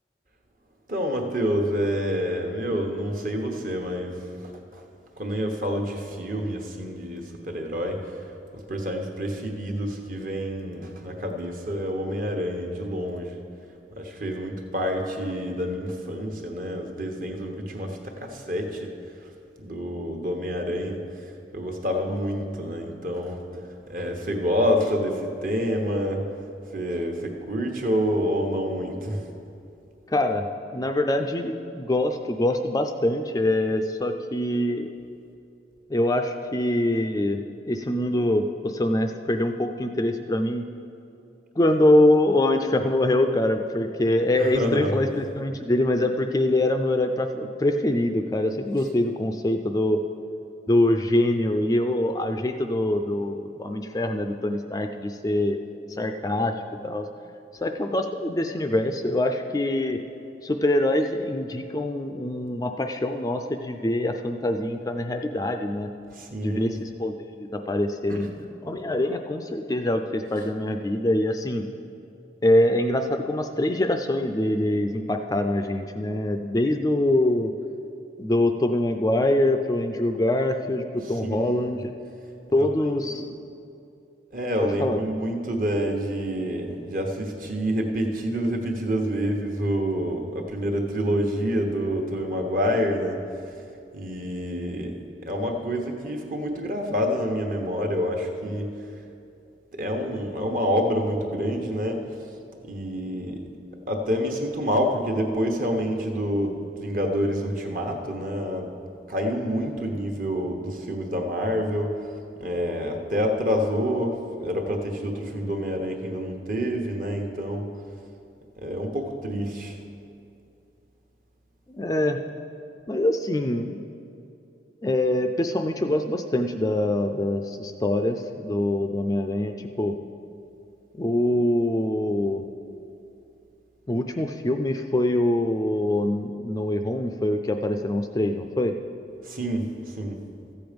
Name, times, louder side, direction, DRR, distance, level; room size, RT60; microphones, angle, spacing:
voice 1, 0.9-4.8 5.2-8.0 8.5-13.4 14.0-18.9 19.6-21.0 21.5-23.6 23.9-26.2 26.7-29.3 44.4-45.1 66.1-66.7 68.1-68.3 81.3-81.8 82.6-82.7 83.1-83.3 84.3-93.2 93.9-98.7 99.7-102.0 102.6-103.4 103.9-108.7 109.1-111.9 112.4-117.7 118.6-119.8 139.2-140.2, equal, 50° right, 3 dB, 1.2 m, -28 dB
voice 2, 30.1-30.5 30.7-34.9 35.9-37.4 37.7-40.6 41.6-50.0 50.7-55.6 55.9-56.5 56.8-57.1 57.5-60.0 60.4-65.9 66.4-68.3 68.6-71.7 72.4-77.5 78.2-81.9 82.5-83.2 84.6-85.0 121.7-122.2 122.9-123.8 124.8-130.0 130.9-132.4 133.9-138.7, left 1 dB, 20° left, 6 dB, 0.4 m, -24 dB
14.0 x 7.8 x 5.1 m, 2.6 s
head